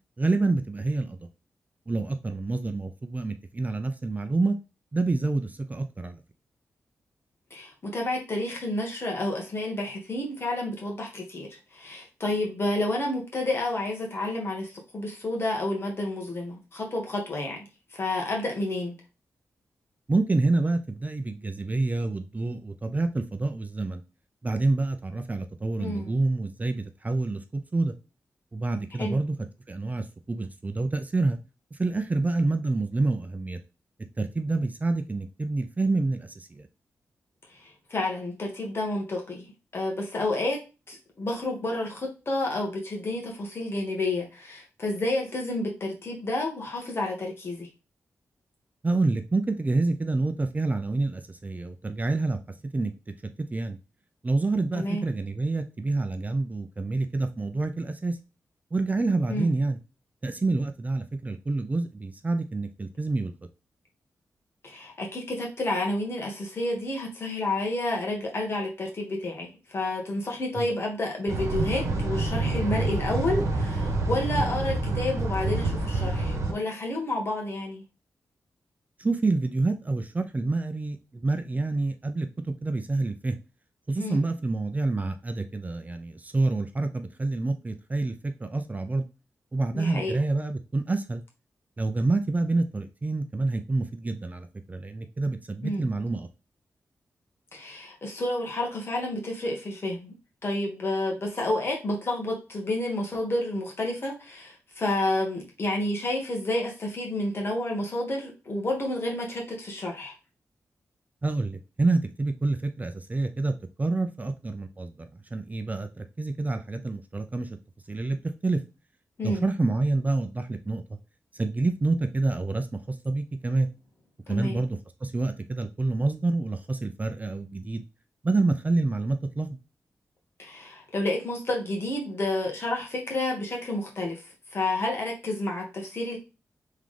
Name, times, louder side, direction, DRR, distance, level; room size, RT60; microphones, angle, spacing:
voice 1, 0.2-1.2 1.9-4.6 4.9-6.2 20.1-24.0 24.4-27.9 28.5-29.4 29.7-31.4 31.7-33.6 34.2-36.7 48.8-52.4 52.7-52.9 53.5-53.8 54.2-58.2 58.7-59.8 60.2-63.3 70.6-70.7 79.0-83.4 83.9-88.1 88.4-89.0 89.5-91.2 91.8-96.3 111.2-117.6 117.9-118.2 118.4-118.6 119.2-120.8 121.3-123.7 124.3-127.8 128.2-129.6, right 3 dB, 30° right, 8 dB, 0.6 m, -27 dB
voice 2, 7.5-19.0 25.8-26.1 29.0-29.2 37.5-47.7 54.7-55.0 59.3-59.5 64.6-77.8 84.0-84.2 89.7-90.1 95.6-95.9 97.5-100.1 100.4-110.1 119.2-119.4 124.3-124.6 130.4-134.2 134.5-136.2, left 2 dB, 45° left, 0 dB, 1.7 m, -30 dB
sound 1, 71.3-76.5, right 2 dB, 70° right, 1.1 m, -27 dB
3.7 x 3.6 x 3.3 m, 0.30 s
cardioid pair, 65°, 5 cm